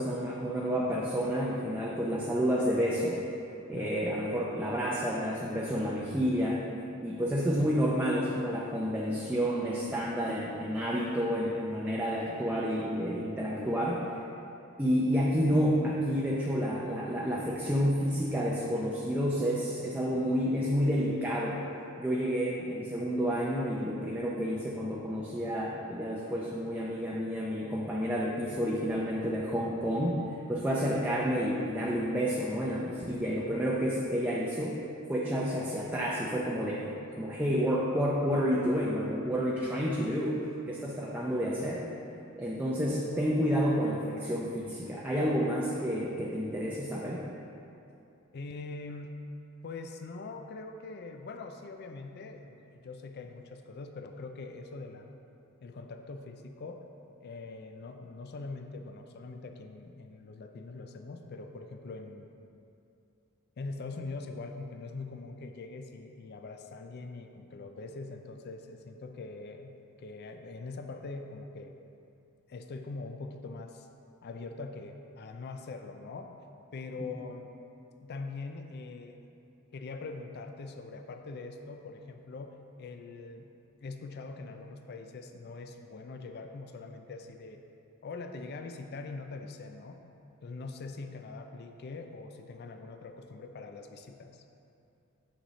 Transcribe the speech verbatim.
una, una nueva persona, al final pues la saludas de beso, eh, a lo mejor la abrazas, le das un beso en la mejilla, y pues esto es muy normal, es como la convención estándar en, en hábito, en, en manera de actuar y de interactuar, y, y aquí no, aquí de hecho la, la, la, la afección física a desconocidos es, es algo muy, es muy delicado. Yo llegué en mi segundo año y lo primero que hice cuando conocí a, ya después muy amiga mía, mi compañera de piso originalmente de Hong Kong, pues fue acercarme y darle un beso, ¿no?, en la mejilla, y lo primero que ella hizo fue echarse hacia atrás y fue como de, como, hey, what, what, what are you doing? What are you trying to do? ¿Qué estás tratando de hacer? Entonces, ten cuidado con la afección física. ¿Hay algo más que, que te interese saber? Eh, pues no, creo que, bueno, sí, obviamente, yo sé que hay muchas cosas, pero creo que eso del el contacto físico, eh, no, no solamente, bueno, solamente aquí en, en los latinos lo hacemos, pero por ejemplo en, en Estados Unidos igual como que no es muy común que llegues y, y abrazas a alguien y como que lo beses, entonces siento que, que en esa parte como que estoy como un poquito más abierto a, que, a no hacerlo, ¿no? Pero también eh, quería preguntarte sobre, aparte de esto, por ejemplo, el, he escuchado que en algunos países no es bueno llegar como solamente así de, hola, te llegué a visitar y no te avisé, ¿no? Entonces no sé si en Canadá aplique o si tengan alguna otra costumbre para las visitas.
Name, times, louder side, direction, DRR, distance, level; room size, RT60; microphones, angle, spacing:
voice 1, 0.0-3.2 3.7-6.7 7.0-14.0 14.8-21.6 22.0-30.2 30.5-34.8 35.1-40.4 40.7-41.9 42.4-47.3, equal, 10° right, -5 dB, 0.5 m, -30 dB
voice 2, 48.3-49.2 49.6-55.2 55.6-56.8 57.2-62.3 63.6-69.7 70.0-71.8 72.5-73.9 74.2-76.3 76.7-77.5 78.0-79.2 79.7-83.5 83.8-87.6 88.0-90.0 90.4-94.4, left 3 dB, 50° left, 6 dB, 0.4 m, -43 dB
7.7 x 6.4 x 3.1 m, 2.7 s
head